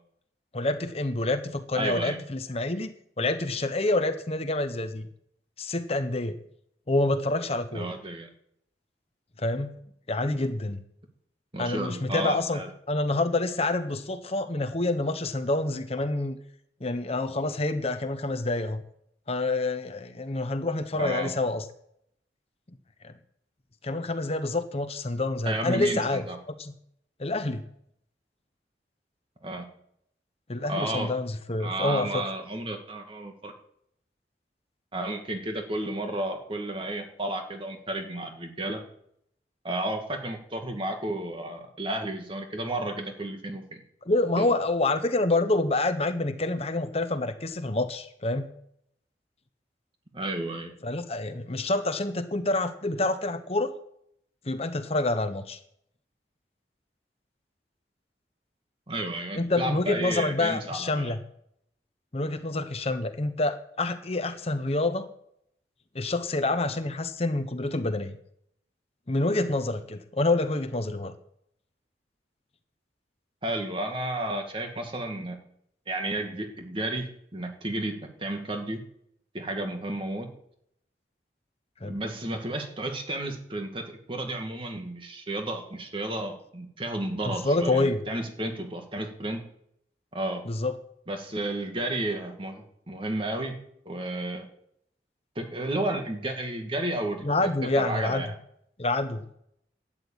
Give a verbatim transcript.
ولعبت في انبي ولعبت في القريه أيوة ولعبت أيوة. في الاسماعيلي ولعبت في الشرقيه ولعبت في نادي جامعه الزقازيق، الست انديه وما بتفرجش على كوره، فاهم؟ عادي جدا. انا مش متابع اصلا. انا النهارده لسه عارف بالصدفه من اخويا ان ماتش سان داونز كمان يعني اهو خلاص هيبدا كمان خمس دقايق اهو، انه هنروح نتفرج عليه سوا اصلا يعني كمان خمس دقايق بالظبط ماتش سان داونز. انا لسه عارف ماتش الاهلي اه الاهلي سان داونز في اه افريقيا. عمري ما بتفرج ممكن كده كل مره كل ما ايه طالع كده ونخرج مع الرجاله. اه فاكر لما كنت اخرج معاكم الاهلي والزمالك كده مره كده كل فين وفين. ما هو وعلى فكره انا برضه ببقى قاعد معاك بنتكلم في حاجه مختلفه ما ركزتش في الماتش، فاهم؟ ايوه ايوه. فلا يعني مش شرط عشان انت تكون تعرف بتعرف تلعب كوره فيبقى انت تتفرج على الماتش. ايوه ايوه. انت من وجهه نظرك بقى الشامله من وجهه نظرك الشامله انت أح... ايه احسن رياضه الشخص يلعبها عشان يحسن من قدرته البدنيه من وجهه نظرك كده، وانا اقول لك وجهه نظري برضه. حلو. انا شايف مثلا يعني الجري، انك تجري انك تعمل كارديو، دي حاجه مهمه موت. بس ما تبقاش تقعدش تعمل سبرنتات. الكوره دي عموما مش رياضه مش رياضه فيها ضرر، مش رياضه قويه تعمل سبرنت وتقف تعمل سبرنت. اه بالظبط. بس الجري مهم قوي، و اللي هو الجري او العدو يعني العدو العدو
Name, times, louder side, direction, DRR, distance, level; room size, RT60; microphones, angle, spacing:
voice 1, 0.5-5.1 5.6-6.4 6.9-7.9 9.4-9.7 10.1-10.8 11.6-12.6 12.9-16.4 16.8-18.8 19.3-21.6 23.0-23.1 23.8-26.2 26.6-26.7 27.2-27.7 30.5-32.2 44.1-48.5 50.8-53.7 54.5-55.6 59.4-61.2 62.1-65.1 65.9-68.1 69.1-71.1 81.8-81.9 87.2-88.0 90.5-90.7 97.2-98.2 98.8-99.2, left 2 dB, 35° left, 9 dB, 1.0 m, -27 dB
voice 2, 1.8-2.2 7.7-8.3 11.5-12.7 20.9-21.3 25.5-26.4 29.4-29.7 30.7-31.1 31.6-33.5 34.9-38.8 39.6-43.8 44.4-44.5 50.1-50.7 58.9-61.1 73.4-75.4 75.9-78.9 79.3-80.3 81.8-89.4 90.1-90.4 91.1-93.6 93.9-94.5 95.4-97.5 97.7-98.3, right 1 dB, 30° right, 4 dB, 2.2 m, -32 dB
12.5 x 10.0 x 8.8 m, 0.73 s
head